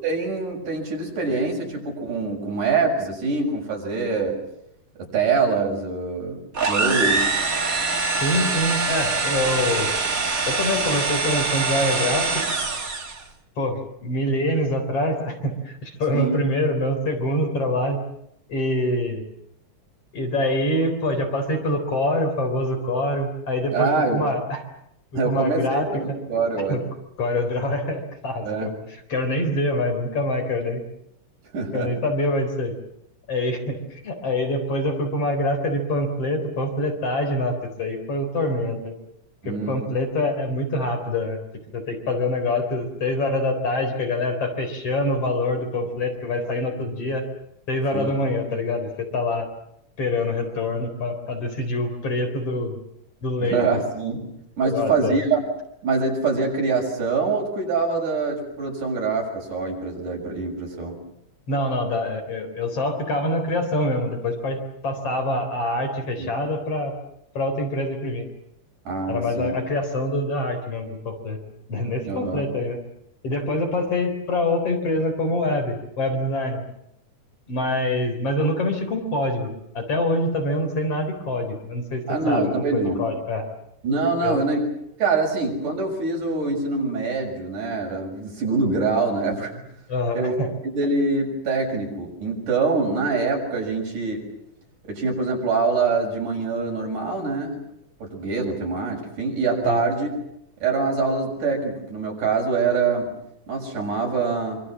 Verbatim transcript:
Tem, tem tido experiência, tipo, com, com apps, assim, com fazer telas, uh, Sim, sim. É, eu, eu também comecei com design gráfico, pô, milênios atrás. Acho que foi o meu sim. primeiro, meu segundo trabalho. E, e daí, pô, já passei pelo Corel, o famoso Corel. Aí depois fui Ah, com eu, uma, fui com eu uma comecei gráfica. com Corel, é. Corel Draw é clássico. É. Quero nem ver, mas nunca mais quero nem, quero nem saber mais disso aí. Aí, aí depois eu fui para uma gráfica de panfleto, panfletagem, nossa, isso aí foi um tormento. Porque o Hum, panfleto é, é muito rápido, né? Tipo, você tem que fazer um negócio às seis horas da tarde, que a galera tá fechando o valor do panfleto, que vai sair no outro dia, seis horas da sim. manhã, tá ligado? E você tá lá esperando o retorno para decidir o preço do, do É, leito. sim. Mas tu Nossa, fazia, mas aí tu fazia a criação ou tu cuidava da, tipo, produção gráfica só, a empresa da impre- impressão? não, não, dá- eu, eu só ficava na criação mesmo, depois pa- passava a arte fechada para para outra empresa imprimir. Ah, Era mais a, a sim. criação do- da arte mesmo, do panfleto. Nesse panfleto Aham. aí, né? E depois eu passei para outra empresa como web, web design. Mas, mas eu nunca mexi com código. Até hoje também eu não sei nada de código. Eu não sei se você Ah, não, sabe eu alguma também coisa de não. código. É, Não, não, eu eu, nem. Cara, assim, quando eu fiz o ensino médio, né, era segundo grau na época, eu fiz ele técnico. Então, na época, a gente. Eu tinha, por exemplo, aula de manhã normal, né? Português, matemática, enfim, e à sim. tarde eram as aulas do técnico, que no meu caso era. Nossa, chamava.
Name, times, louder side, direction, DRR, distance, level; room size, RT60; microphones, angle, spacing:
voice 1, 0.0-4.4 5.0-7.3 16.1-16.4 23.7-24.2 25.1-26.8 28.4-28.7 31.5-31.9 39.4-39.8 47.9-48.1 53.4-54.2 54.6-55.4 55.8-61.0 66.2-66.3 68.9-69.5 72.1-72.4 82.1-83.0 83.8-84.7 85.0-89.6 90.1-90.4 90.7-94.2 94.8-97.6 98.0-100.1 100.6-103.1 103.5-104.6, right 4 dB, 85° right, 0 dB, 8.1 m, -24 dB
sound 1, 6.5-13.2, right 4 dB, 30° right, 1.9 m, -24 dB
voice 2, 8.2-10.0 10.5-12.4 13.6-18.0 18.5-19.2 20.1-24.6 25.1-26.2 26.7-26.8 27.2-28.7 29.1-30.8 31.7-32.8 33.3-38.9 39.4-41.4 41.7-47.2 47.7-49.5 50.0-52.8 53.2-53.6 54.6-55.2 61.5-66.9 67.3-68.3 69.1-71.4 71.7-72.8 73.2-76.6 77.5-83.4 84.2-84.4 89.9-90.5 99.6-99.8, left 1 dB, 50° left, 5 dB, 4.9 m, -25 dB
26.0 x 25.5 x 7.5 m, 0.78 s
omnidirectional pair, 3.6 m